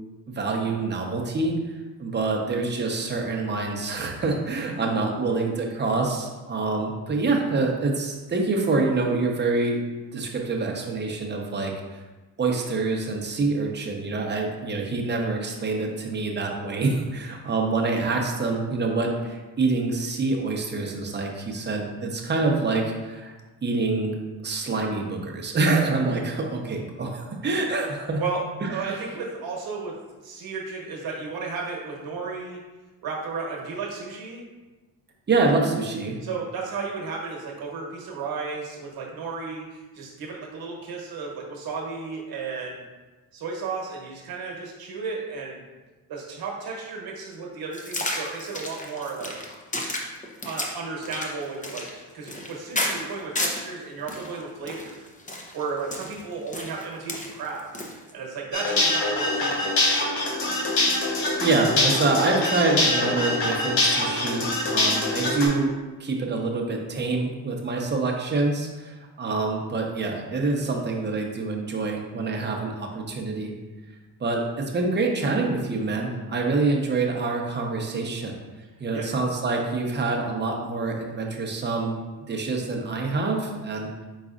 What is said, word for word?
value novelty, but there's just certain lines I'm not willing to cross. Um, but yeah, uh, it's thank you for you know your very descriptive explanation of like oysters and sea urchin. You know, I you know he never explained it to me that way. Um, when I asked him, you know, what eating sea oysters is like, he said it's kind of like eating slimy boogers. I'm like, okay, bro. Well, you know, I think with also with sea urchin is that you wanna have it with nori wrapped around uh, do you like sushi? Yeah, I love sushi. So that's how you would have it is like over a piece of rice with like nori, just give it like a little kiss of like wasabi and soy sauce, and you just kind of just chew it, and the top texture mixes with the other things, so it makes it a lot more like uh, understandable with like because with sushi you're going with textures and you're also going with flavor. Or like some people only have imitation crab, and it's like that's Yeah, it's, uh, I've tried a number of different sushi. Um, I do keep it a little bit tame with my selections. Um, but yeah, it is something that I do enjoy when I have an opportunity. But it's been great chatting with you, man. I really enjoyed our conversation. You know, it yeah. sounds like you've had a lot more adventuresome dishes than I have, and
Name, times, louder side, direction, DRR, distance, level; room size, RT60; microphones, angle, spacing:
voice 1, 0.3-1.5 2.0-9.8 10.1-12.0 12.4-23.3 23.6-24.1 24.4-28.2 28.6-29.0 35.3-36.2 61.4-65.7 66.0-73.5 74.2-78.3 78.8-81.9 82.3-83.9, right 3 dB, 25° right, 1 dB, 0.8 m, -26 dB
voice 2, 28.2-32.6 33.0-34.4 36.2-42.8 43.3-45.6 46.1-49.4 50.4-51.9 52.1-55.0 55.5-57.8 58.1-59.8 78.9-79.1, right 4 dB, 60° right, -1 dB, 1.3 m, -34 dB
sound 1, 47.7-53.7 54.1-58.1, left 1 dB, 20° left, 0.7 m, -32 dB
sound 2, 58.5-65.5, left 2 dB, 80° left, 1.3 m, -24 dB
5.1 x 3.9 x 2.5 m, 1.2 s
cardioid pair, 95°, 41 cm